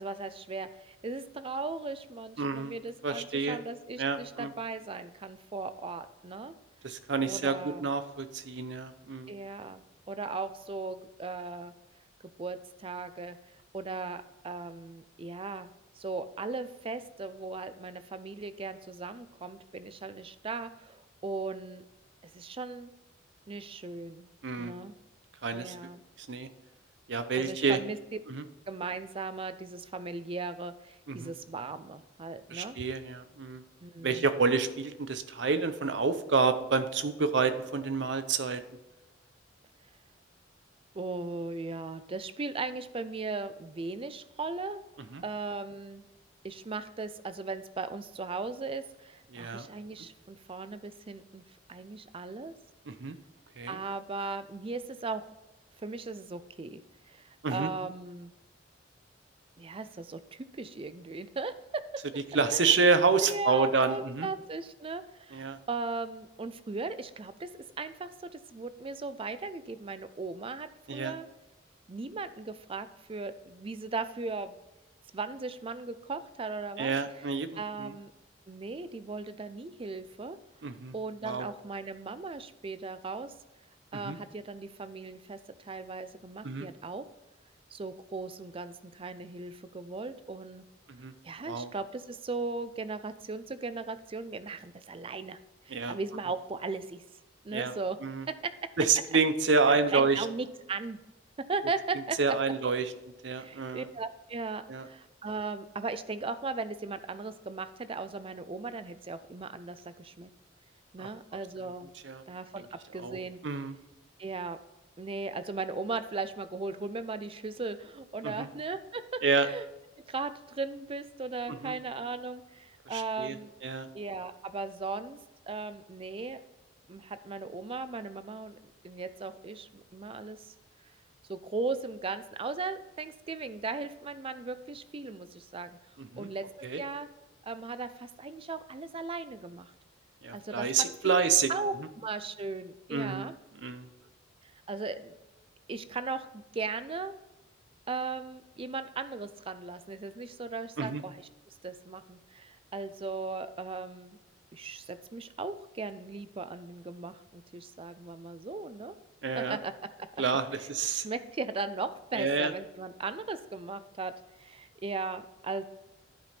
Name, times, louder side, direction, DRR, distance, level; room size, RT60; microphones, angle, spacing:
voice 1, 0.0-6.5 7.3-7.9 9.3-11.7 12.4-15.7 16.0-21.8 22.2-22.9 23.5-24.3 24.6-24.9 25.5-26.0 27.4-28.0 28.7-32.8 33.8-34.2 40.9-44.8 45.2-46.0 46.4-51.4 51.7-52.5 53.7-55.3 55.8-56.8 57.1-58.3 59.6-62.0 62.5-62.8 63.2-67.5 67.8-71.3 71.9-74.6 75.1-77.3 77.6-78.1 78.5-80.4 80.9-83.3 83.9-87.0 87.7-90.6 91.2-95.4 95.7-97.0 97.4-98.0 98.3-98.5 99.7-101.0 101.5-102.2 103.4-110.3 110.9-111.9 112.3-113.4 114.2-114.6 115.0-119.7 120.0-123.5 123.9-125.2 125.5-126.4 126.9-130.5 131.3-135.7 136.2-136.5 136.8-137.1 137.4-139.7 140.3-141.2 141.5-143.3 144.4-145.1 145.7-147.1 147.9-151.3 151.6-154.2 154.5-159.0 159.3-159.9 160.6-165.6, right 3 dB, 30° right, 13 dB, 0.5 m, -37 dB
voice 2, 2.4-2.7 3.0-3.6 4.0-4.5 6.8-9.3 24.4-24.7 25.4-25.7 26.2-26.5 27.1-27.8 28.3-28.4 31.1-31.3 32.5-33.6 34.0-38.6 45.1-45.2 49.3-49.7 52.9-53.2 53.6-53.8 57.4-57.7 62.3-64.3 65.3-65.6 70.9-71.1 76.8-77.9 80.6-80.9 81.2-81.5 83.9-84.2 86.4-86.7 90.9-91.1 91.5-91.7 95.7-96.0 97.5-97.7 98.0-98.2 98.8-100.2 102.2-102.9 103.2-103.8 104.7-104.9 111.0-111.1 112.0-112.2 113.0-113.2 113.4-113.7 118.2-118.5 119.2-119.5 121.5-121.7 122.9-123.3 123.6-123.9 136.0-136.3 136.6-136.8 140.2-141.5 142.9-143.2 143.6-143.9 150.8-151.0 159.2-159.6 160.2-161.1 162.2-162.5, right 4 dB, 70° right, 11 dB, 0.7 m, -28 dB
11.0 x 5.1 x 4.3 m, 1.0 s
head